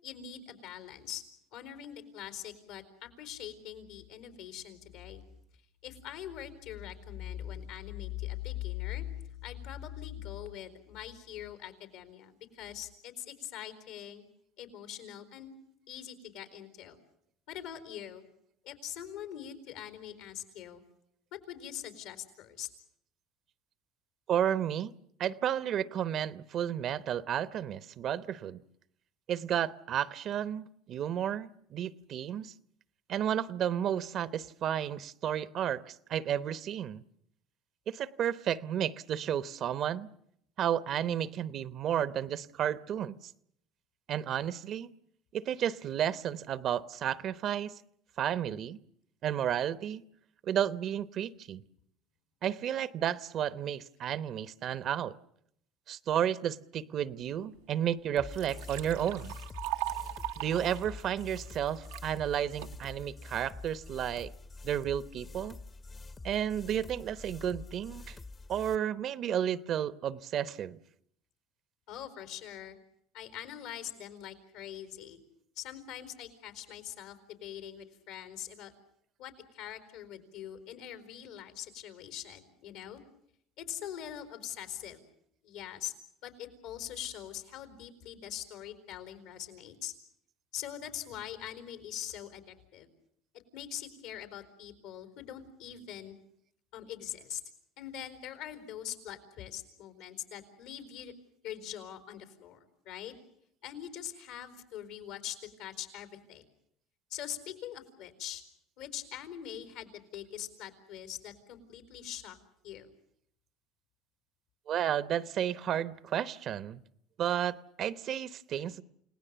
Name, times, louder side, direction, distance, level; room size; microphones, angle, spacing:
voice 1, 0.0-1.2 1.5-5.2 5.8-14.2 14.6-15.5 15.9-17.0 17.5-18.2 18.6-20.8 21.3-22.7 71.9-72.8 73.1-75.2 75.6-78.7 79.2-83.0 83.6-85.0 85.4-85.9 86.2-89.9 90.5-92.9 93.5-96.1 96.7-97.4 97.8-101.1 101.4-103.1 103.6-106.4 107.1-108.4 108.8-112.4 112.6-112.9, left 11 dB, 80° left, 4.5 m, -43 dB
voice 2, 24.3-24.9 25.2-28.6 29.3-32.5 33.1-37.0 37.9-40.1 40.6-43.3 44.1-44.9 45.3-47.7 48.2-48.8 49.2-50.0 50.4-51.6 52.4-55.2 55.9-59.4 60.4-64.3 64.6-65.6 66.2-68.2 68.5-70.8 114.7-116.8 117.2-118.8, right 10 dB, 55° right, 0.9 m, -32 dB
Liquid, 57.6-57.7 58.0-62.1 62.6-63.1, right 15 dB, 90° right, 1.0 m, -39 dB
sound 1, 58.2-68.8, left 3 dB, 25° left, 1.0 m, -46 dB
29.5 x 18.0 x 7.0 m
supercardioid pair, 95°, 0 cm